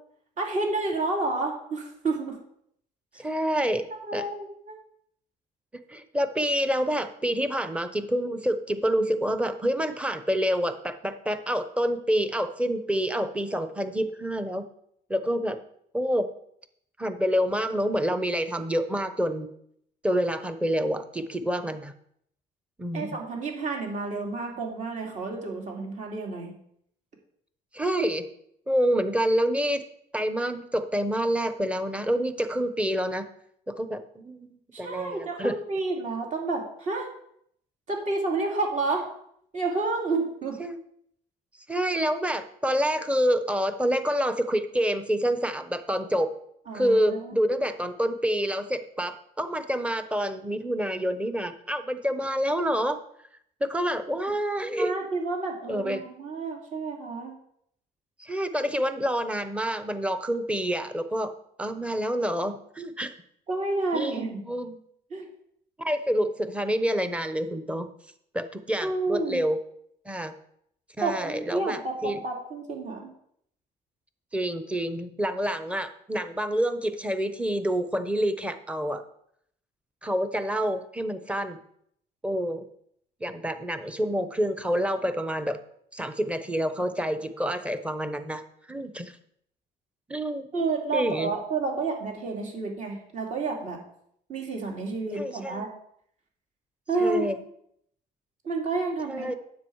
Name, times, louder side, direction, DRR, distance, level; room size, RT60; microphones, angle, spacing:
voice 1, 0.4-2.4 3.1-3.2 4.0-4.7 22.9-26.5 34.7-37.1 37.9-39.1 39.5-40.6 46.7-47.3 54.8-57.3 63.5-64.4 65.1-65.3 68.8-69.4 71.0-73.1 90.5-93.8 94.3-95.7 96.9-97.3 98.4-99.3, right 3 dB, 45° right, 0 dB, 2.8 m, -30 dB
voice 2, 3.2-3.9 4.1-4.2 5.9-14.6 15.1-15.6 15.9-16.3 17.0-19.5 20.0-21.9 22.8-23.2 27.7-28.2 28.7-29.8 30.1-33.3 33.7-35.5 40.6-40.8 41.7-46.3 46.7-53.0 53.6-54.9 55.7-56.0 58.2-61.3 61.6-63.1 63.9-64.2 64.5-64.7 65.8-67.9 68.3-69.6 70.0-70.3 71.0-72.2 74.3-79.0 80.0-81.6 82.2-82.6 83.2-85.6 85.9-88.4 88.7-89.1 90.1-90.5 90.9-91.3 95.2-95.7 97.0-97.4 99.1-99.3, equal, 5° right, 10 dB, 0.9 m, -27 dB
9.5 x 7.8 x 4.7 m, 0.70 s
cardioid pair, 110°, 17 cm